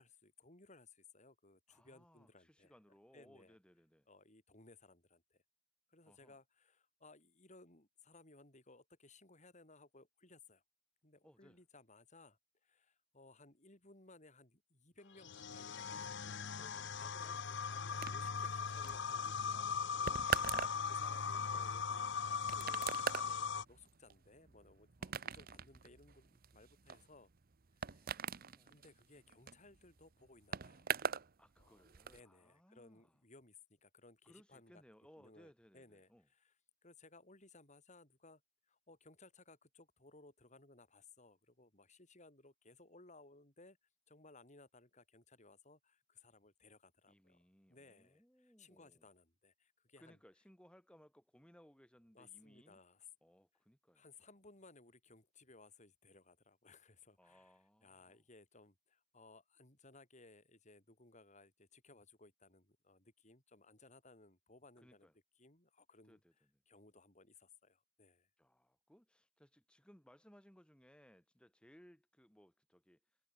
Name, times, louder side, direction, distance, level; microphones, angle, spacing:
voice 1, 0.0-2.7 3.1-3.6 4.1-5.4 5.9-10.6 11.0-19.8 20.8-27.3 27.7-28.3 28.6-31.0 31.6-34.8 35.2-36.5 36.8-38.4 38.7-47.4 47.7-50.2 52.1-53.1 53.9-65.1 65.4-66.2 66.7-68.3, left 3 dB, 35° left, 6.1 m, -62 dB
voice 2, 1.7-4.1 6.1-6.4 11.2-11.6 17.2-17.4 19.9-20.3 25.0-25.2 27.8-28.8 31.4-33.2 34.2-36.3 47.1-49.1 50.0-52.8 53.2-54.0 57.2-58.2 64.8-65.1 66.1-66.6 68.4-73.0, equal, 5° left, 4.2 m, -65 dB
sound 1, 15.2-23.6, left 6 dB, 60° left, 1.0 m, -39 dB
sound 2, 18.0-31.3 31.6-32.2, right 7 dB, 50° right, 0.8 m, -42 dB
head